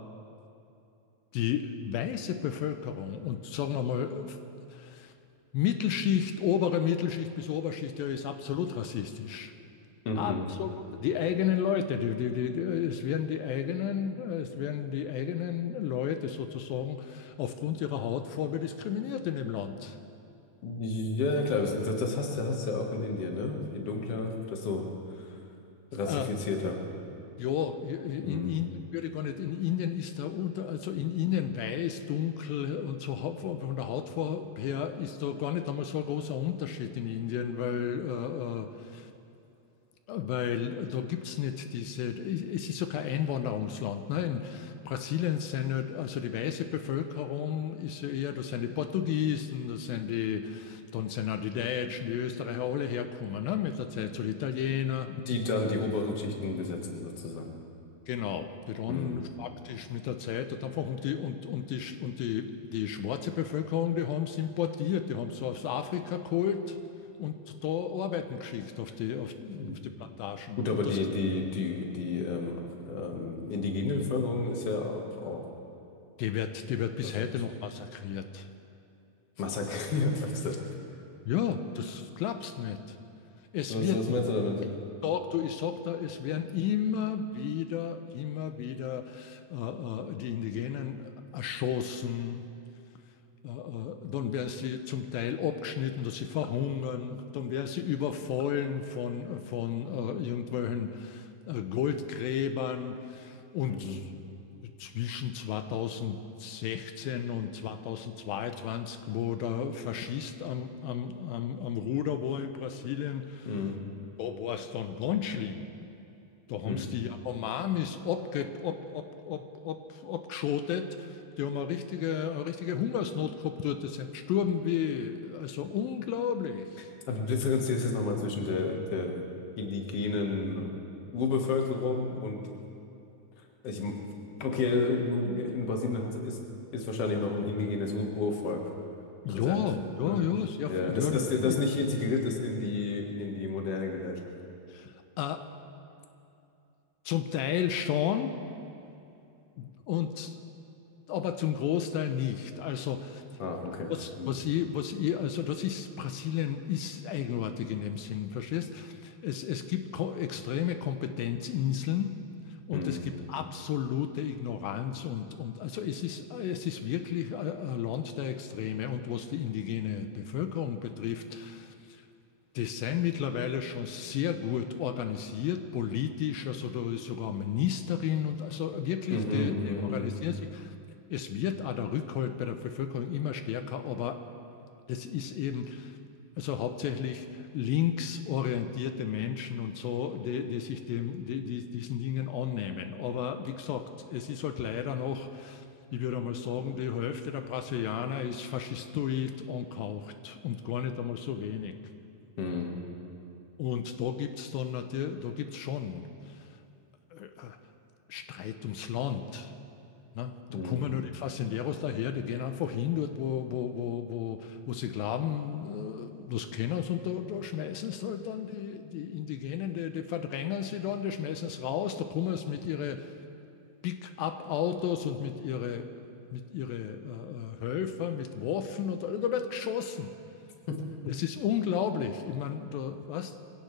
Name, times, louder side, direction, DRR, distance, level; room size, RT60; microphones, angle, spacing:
voice 1, 1.3-4.4 4.7-5.1 5.5-9.5 10.2-20.0 26.1-26.3 27.4-28.7 28.9-39.1 40.1-55.1 58.1-66.8 67.2-69.3 70.2-71.0 76.2-78.5 81.2-83.0 83.5-84.0 85.0-92.5 93.4-104.0 104.8-113.5 114.2-115.7 116.5-126.9 139.3-141.6 144.7-145.4 147.1-148.3 149.6-150.3 151.1-153.2 153.9-162.2 162.7-171.7 172.6-180.7 181.1-184.2 184.9-186.0 186.4-193.8 194.1-195.6 195.9-201.8 203.6-206.5 207.1-207.6 208.1-209.5 210.1-223.1 223.8-225.8 226.3-230.1 231.0-233.4, left 9 dB, 85° left, 8 dB, 2.5 m, -32 dB
voice 2, 10.1-10.5 20.6-24.9 25.2-25.4 25.9-26.8 28.2-28.6 55.1-57.5 58.9-59.2 69.4-69.7 70.6-75.4 77.0-77.3 79.4-80.6 83.7-84.6 103.7-104.0 113.5-113.8 116.7-116.9 127.1-129.2 129.6-130.7 131.1-132.4 133.6-134.0 134.4-136.4 136.7-138.6 139.3-139.6 140.0-140.2 140.7-144.2 153.4-154.4 162.7-163.0 179.1-180.1 202.4-202.8 210.5-210.9 230.7-230.8, left 3 dB, 50° left, 2 dB, 2.1 m, -31 dB
24.5 x 17.0 x 3.3 m, 2.7 s
omnidirectional pair, 4.1 m